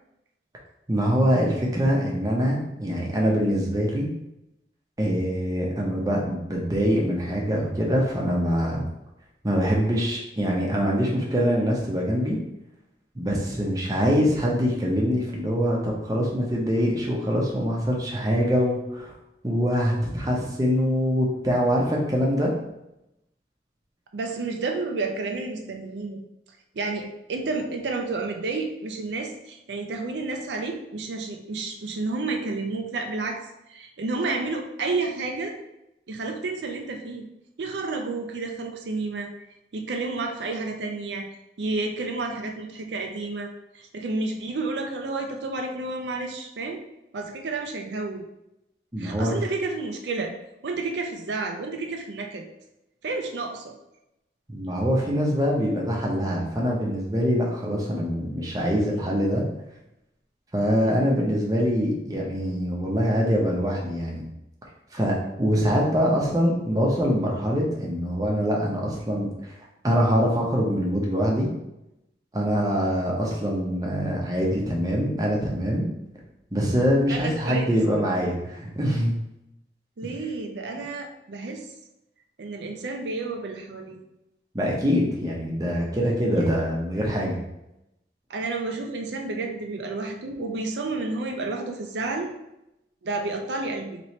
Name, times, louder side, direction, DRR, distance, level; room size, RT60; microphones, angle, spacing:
voice 1, 0.9-4.1 5.0-8.8 9.4-12.4 13.2-19.1 19.4-22.5 48.9-49.3 54.5-59.4 60.5-64.2 64.9-69.5 69.8-71.5 72.3-75.8 76.5-79.1 84.5-87.4, equal, 20° right, -2 dB, 0.7 m, -24 dB
voice 2, 24.1-26.2 26.8-33.4 33.7-35.6 36.1-37.3 37.6-39.3 39.7-41.3 41.6-43.5 43.9-46.8 47.1-48.2 49.0-50.3 50.6-52.5 53.0-53.8 77.1-77.7 80.0-81.7 82.4-84.0 86.4-86.5 88.3-92.3 93.0-94.0, right 3 dB, 80° right, 3 dB, 0.5 m, -30 dB
3.0 x 3.0 x 4.2 m, 0.86 s
head